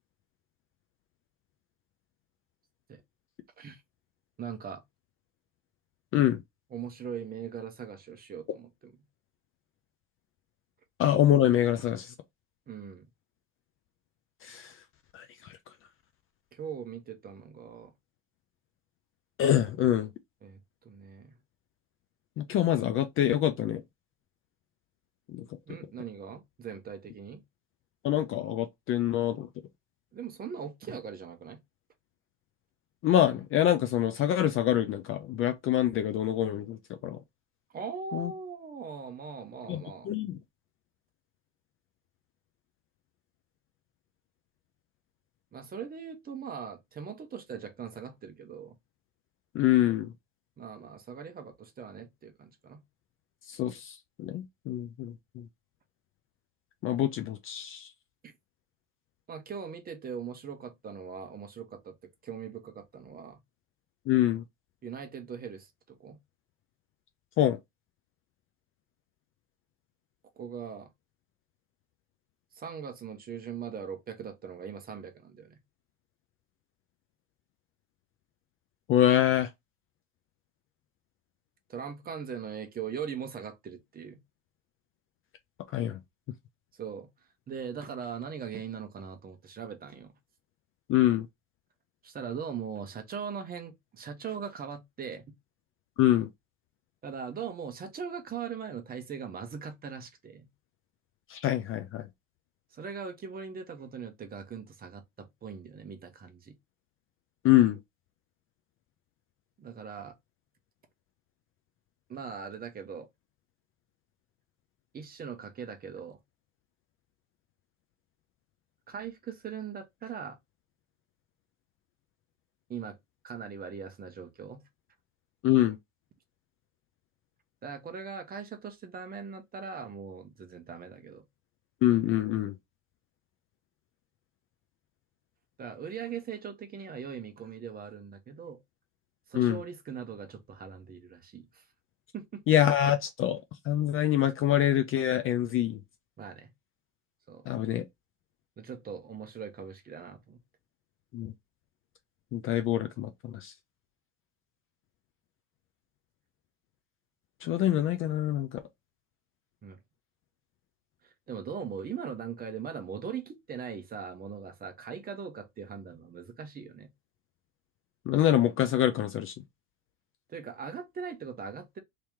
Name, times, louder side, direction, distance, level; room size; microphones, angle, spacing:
voice 1, 4.4-4.8 6.7-8.9 12.7-13.1 16.5-17.9 20.4-21.4 25.7-27.4 30.1-31.6 37.7-40.1 45.5-48.8 50.6-52.8 58.2-58.3 59.3-63.4 64.8-66.2 70.4-70.9 72.5-75.6 81.7-84.2 86.7-87.1 87.5-90.1 92.0-95.2 97.0-100.5 102.7-106.6 109.6-110.2 112.1-113.1 114.9-116.2 118.9-120.4 122.7-123.0 123.2-124.6 127.6-131.2 135.6-138.6 139.3-141.6 142.1-142.4 146.2-146.5 147.3-147.5 148.6-150.4 159.6-159.8 161.0-166.9 170.3-171.8, right 7 dB, 25° right, 0.9 m, -40 dB
voice 2, 11.0-12.1 14.4-14.8 15.1-15.6 19.4-20.1 22.4-23.8 25.3-25.5 28.0-29.5 33.0-37.2 38.1-38.3 39.7-40.4 49.5-50.1 53.5-55.5 56.8-57.9 64.1-64.4 67.4-67.6 78.9-79.5 85.7-86.0 90.9-91.3 96.0-96.3 101.3-102.1 107.4-107.8 125.4-125.8 131.8-132.6 139.3-139.6 142.5-143.4 143.6-145.8 147.5-147.8 151.1-151.3 152.3-153.5 157.4-158.6 168.1-169.3, left 12 dB, 35° left, 0.5 m, -26 dB
3.0 x 2.9 x 3.5 m
supercardioid pair, 115°, 38 cm